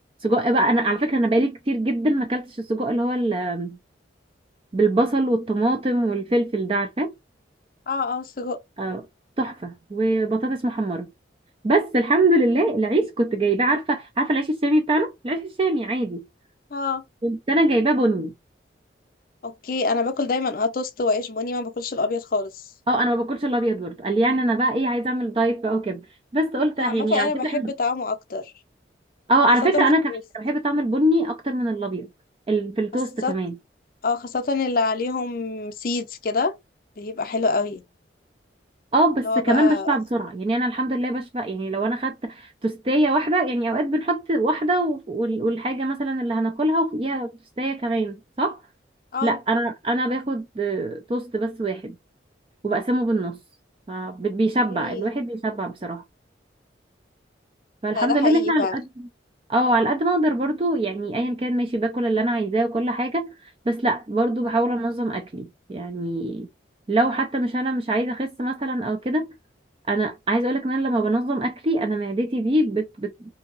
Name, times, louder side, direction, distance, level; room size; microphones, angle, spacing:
voice 1, 0.2-3.8 4.7-7.1 8.8-9.0 9.4-11.1 11.6-16.2 17.2-18.3 22.9-26.0 26.3-27.6 29.3-32.1 32.5-33.5 38.9-47.3 47.6-48.6 49.2-51.9 52.6-53.4 53.9-56.0 57.8-58.8 59.5-63.3 63.7-66.5 66.9-69.3 69.9-73.1, right 1 dB, 30° right, 0.4 m, -23 dB
voice 2, 7.9-8.6 16.7-17.0 19.4-22.7 26.8-28.5 29.7-30.2 32.9-33.3 34.0-36.5 37.0-37.8 39.2-40.0 49.1-49.4 54.7-55.1 57.9-58.7, left 3 dB, 50° left, 0.5 m, -26 dB
2.8 x 2.7 x 3.8 m
head